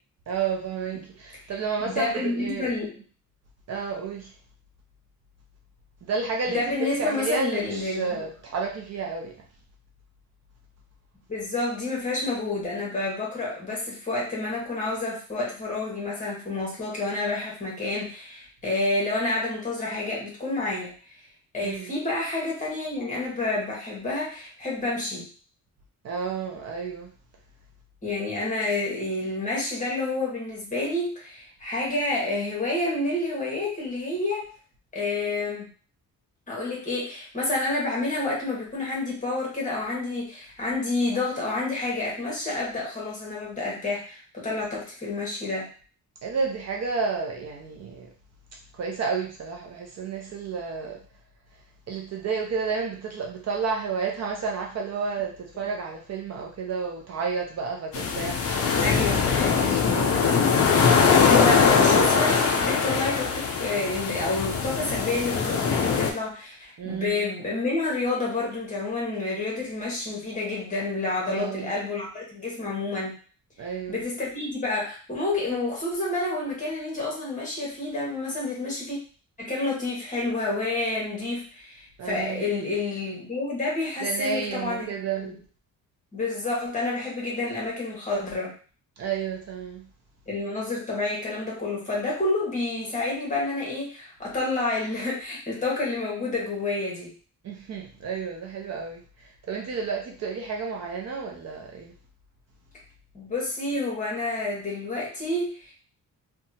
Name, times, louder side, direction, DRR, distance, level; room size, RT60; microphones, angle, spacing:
voice 1, 0.3-2.7 3.7-4.3 6.0-9.3 21.6-21.9 26.0-27.1 46.2-48.1 48.8-51.0 51.9-58.4 58.7-59.2 59.6-61.1 66.8-67.2 71.3-71.7 73.6-74.0 82.0-82.4 84.0-85.3 89.0-89.9 97.4-101.9, right 5 dB, 50° right, 0 dB, 0.5 m, -31 dB
voice 2, 1.8-2.9 6.5-8.2 11.3-21.2 21.5-25.3 28.0-34.4 34.9-35.7 36.5-45.7 58.8-59.6 61.2-73.1 73.9-79.0 79.4-84.9 85.2-85.3 86.1-88.5 90.3-97.1 103.1-105.7, left 2 dB, 20° left, -4 dB, 1.1 m, -29 dB
sound 1, 57.9-66.1, left 6 dB, 45° left, 0.4 m, -21 dB
2.7 x 2.2 x 2.7 m, 0.40 s
cardioid pair, 150°, 35 cm